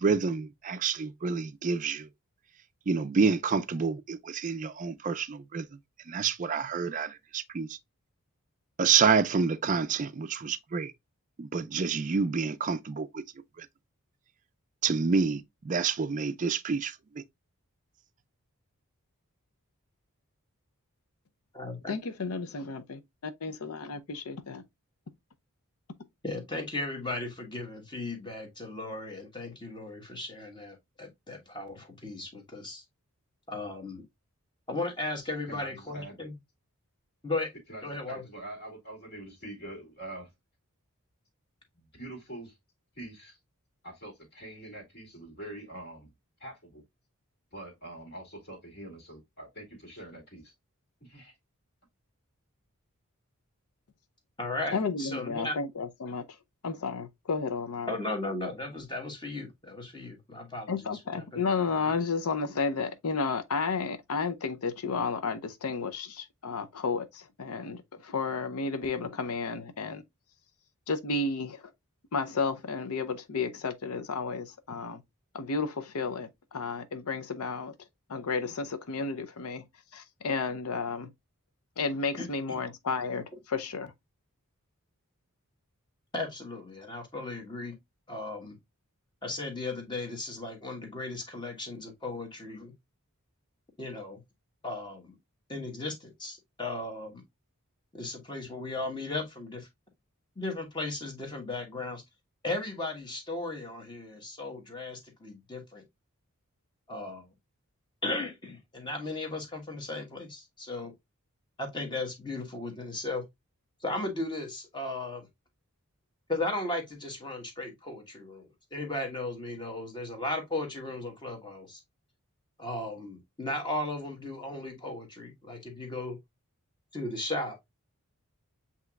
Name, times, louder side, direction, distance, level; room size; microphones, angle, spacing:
voice 1, 0.0-2.0 2.9-5.6 6.1-7.1 7.3-7.7 8.8-10.9 11.4-13.1 14.8-16.9, right 5 dB, 35° right, 0.4 m, -28 dB
voice 2, 21.9-24.6 54.7-56.2 56.6-57.9 60.7-70.0 70.9-71.6 72.1-75.0 75.3-77.7 78.1-79.6 79.9-81.1 81.8-83.9, left 4 dB, 75° left, 0.6 m, -32 dB
voice 3, 26.2-32.8 33.5-34.0 34.7-36.4 37.2-37.5 37.8-38.2 54.4-55.5 57.9-61.5 82.2-82.3 86.1-87.7 88.1-88.6 89.2-92.7 93.8-94.2 94.6-95.2 95.5-97.2 97.9-99.7 100.4-102.0 102.4-105.8 106.9-107.3 108.0-110.9 111.6-113.2 113.8-115.3 116.3-121.8 122.6-126.2 126.9-127.6, left 2 dB, 20° left, 1.2 m, -36 dB
voice 4, 35.5-36.2 37.7-40.3 42.0-42.5 43.0-43.3 43.8-46.1 46.4-46.8 47.5-50.4 51.1-51.3, right 1 dB, 45° left, 2.3 m, -44 dB
7.9 x 2.9 x 2.3 m
head